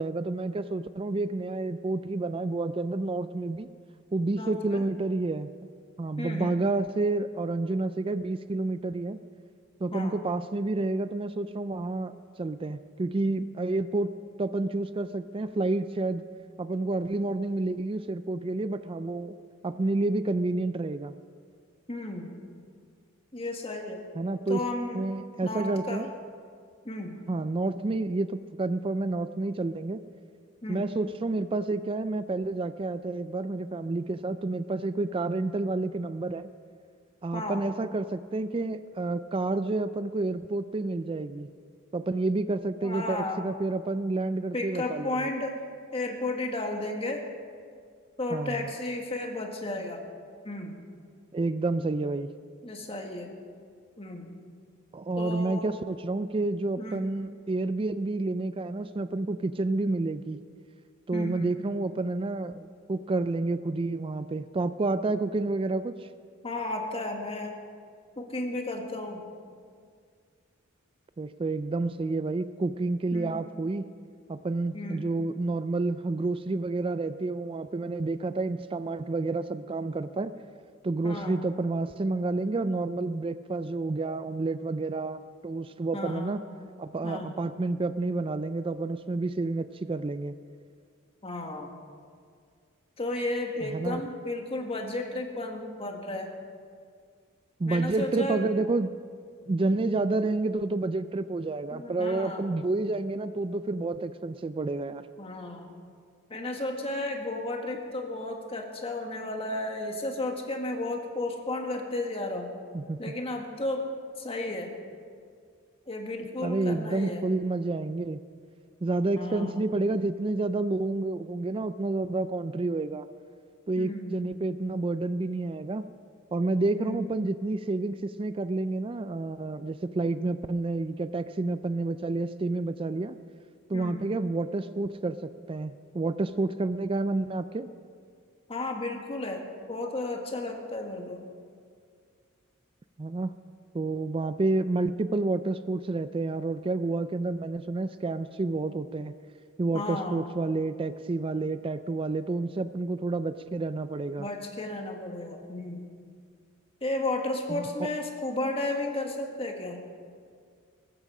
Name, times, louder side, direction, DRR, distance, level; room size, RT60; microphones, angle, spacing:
voice 1, 0.0-3.7 4.1-5.5 6.0-9.2 9.8-16.3 16.6-19.3 19.6-21.1 24.2-24.6 24.9-26.1 27.3-30.0 30.7-36.5 37.2-41.5 41.9-45.3 48.3-48.7 51.3-52.3 54.9-60.4 61.1-66.1 71.2-73.9 74.3-80.4 80.8-86.4 86.8-90.4 93.6-94.0 97.6-99.0 99.5-105.0 112.7-113.2 116.4-118.2 118.8-123.1 123.7-125.9 126.3-133.2 133.7-137.7 143.0-143.3 143.7-149.1 149.6-154.3 157.5-157.9, right 2 dB, 25° right, 12 dB, 0.4 m, -29 dB
voice 2, 4.4-4.8 6.2-6.6 9.9-10.2 21.9-22.3 23.3-24.0 24.5-25.0 25.4-26.1 26.9-27.2 30.6-30.9 37.3-37.6 42.8-43.4 44.5-45.6 45.9-47.3 48.2-50.0 50.4-50.8 52.6-53.3 54.0-54.4 55.2-55.7 56.8-57.1 61.1-61.6 66.4-67.5 68.2-69.3 73.1-73.3 74.7-75.0 81.0-81.4 85.9-86.3 87.0-87.3 91.2-91.7 93.0-96.3 97.7-98.4 101.7-102.4 105.2-105.7 106.3-112.5 113.0-113.8 114.2-114.7 115.9-117.3 119.2-119.6 123.8-124.1 126.7-127.1 133.7-134.0 138.5-141.2 149.7-150.3 154.2-155.9 156.8-159.8, left 2 dB, 25° left, 2 dB, 1.7 m, -33 dB
18.5 x 15.0 x 4.9 m, 2.1 s
head